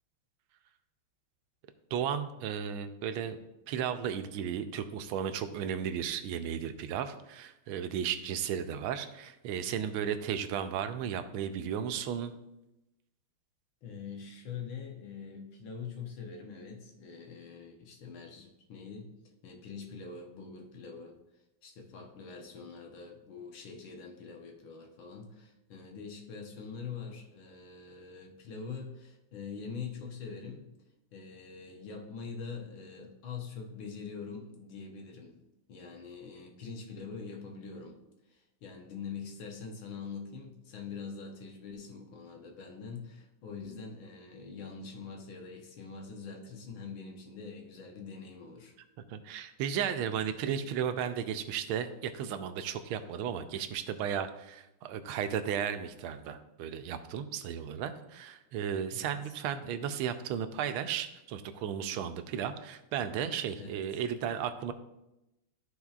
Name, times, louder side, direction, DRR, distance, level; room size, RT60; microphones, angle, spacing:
voice 1, 1.9-3.4 3.7-12.3 49.1-64.7, right 8 dB, 90° right, 9 dB, 1.4 m, -34 dB
voice 2, 13.8-19.1 19.4-21.2 21.6-30.7 31.1-35.3 35.7-38.0 38.3-48.7 58.5-58.6 58.9-59.2 63.6-63.8, left 5 dB, 75° left, 2 dB, 1.7 m, -44 dB
13.0 x 4.3 x 2.4 m, 0.93 s
omnidirectional pair, 2.2 m